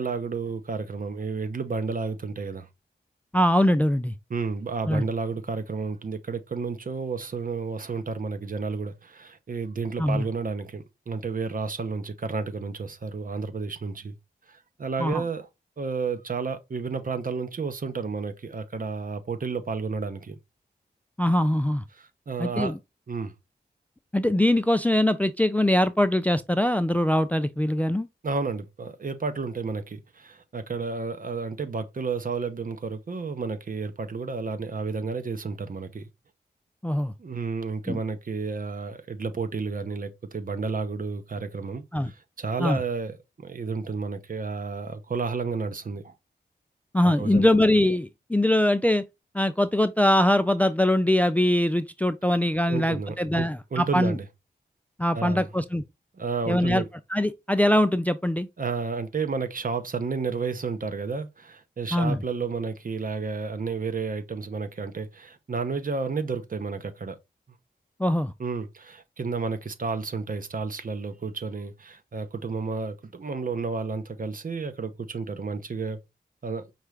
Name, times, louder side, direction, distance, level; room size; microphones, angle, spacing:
voice 1, 0.0-2.7 4.3-14.1 14.5-15.5 15.8-20.4 21.9-22.7 23.1-23.3 28.2-36.1 37.2-46.1 47.0-47.5 52.7-54.3 55.1-55.5 56.2-56.9 58.6-67.2 68.4-76.0 76.4-76.7, right 4 dB, 50° right, 0.7 m, -31 dB
voice 2, 3.3-4.1 4.9-5.0 10.0-10.2 15.0-15.2 21.2-21.8 22.4-22.8 24.1-28.1 36.8-37.1 37.9-38.0 41.9-42.1 42.6-42.8 46.9-49.0 49.3-54.2 55.0-55.8 56.5-56.8 57.1-58.5 61.9-62.2 68.0-68.3, left 1 dB, 10° left, 0.3 m, -22 dB
5.4 x 2.4 x 3.2 m
wide cardioid pair, 70°, 18 cm